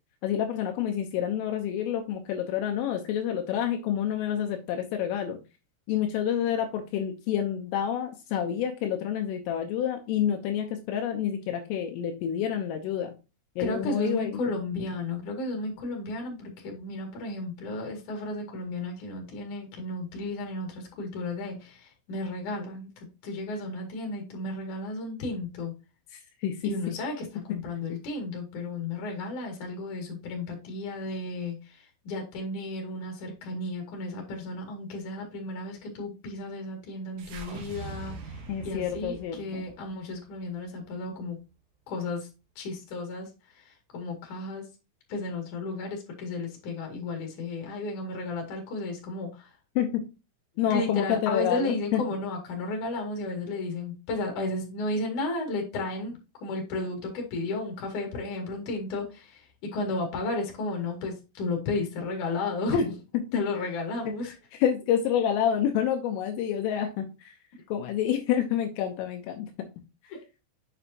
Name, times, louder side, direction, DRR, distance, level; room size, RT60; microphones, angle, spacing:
voice 1, 0.2-5.4 5.9-13.1 13.6-14.4 26.1-26.7 38.5-39.7 49.8-50.0 50.6-52.0 62.7-62.9 64.1-64.2 64.6-67.4 67.7-69.5, left 9 dB, 80° left, 4 dB, 3.5 m, -28 dB
voice 2, 13.6-25.7 26.6-41.4 41.9-42.3 42.6-44.6 45.1-49.5 50.5-62.9 63.3-64.3 70.1-70.2, left 2 dB, 45° left, 2 dB, 3.3 m, -33 dB
sound 1, 37.2-41.5, right 3 dB, 65° right, 1.9 m, -43 dB
7.3 x 7.1 x 2.9 m, 0.28 s
omnidirectional pair, 5.9 m